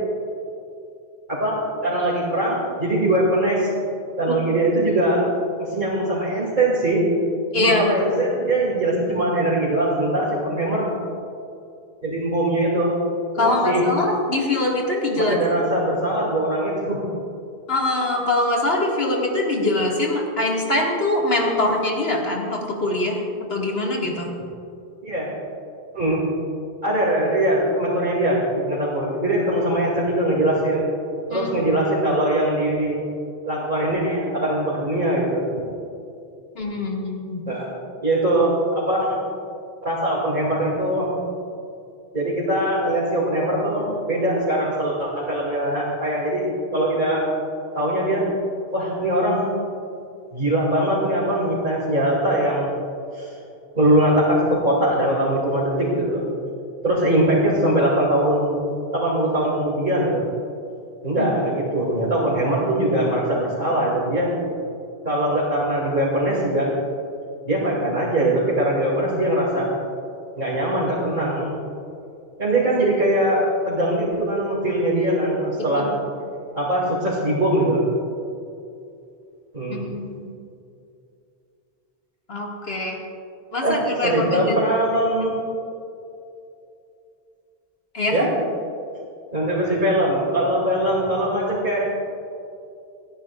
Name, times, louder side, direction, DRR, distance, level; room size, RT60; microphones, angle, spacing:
voice 1, 1.3-3.7 4.2-5.2 5.6-7.0 7.5-10.9 12.0-12.9 13.4-13.8 15.2-17.0 25.0-25.3 25.9-26.2 26.8-30.8 31.3-33.0 33.4-35.4 37.5-37.7 38.0-39.2 39.8-41.1 42.1-46.5 46.7-47.2 47.7-48.2 48.7-49.5 50.3-52.7 53.1-53.3 53.7-56.3 56.8-58.6 58.9-60.2 61.0-64.3 65.0-66.7 67.4-69.7 70.4-71.5 72.4-75.9 76.5-77.9 79.5-79.8 83.6-83.8 84.0-85.3 88.1-88.3 89.3-91.8, right 1 dB, 50° right, -7 dB, 2.8 m, -21 dB
voice 2, 7.5-8.0 13.4-15.6 17.7-23.2 23.5-24.3 31.3-31.5 36.5-37.6 61.2-61.3 75.7-76.0 79.7-80.3 82.3-83.0 83.5-84.6 87.9-88.3, left 2 dB, 70° left, -2 dB, 2.4 m, -23 dB
29.5 x 10.0 x 2.5 m, 2.6 s
omnidirectional pair, 1.1 m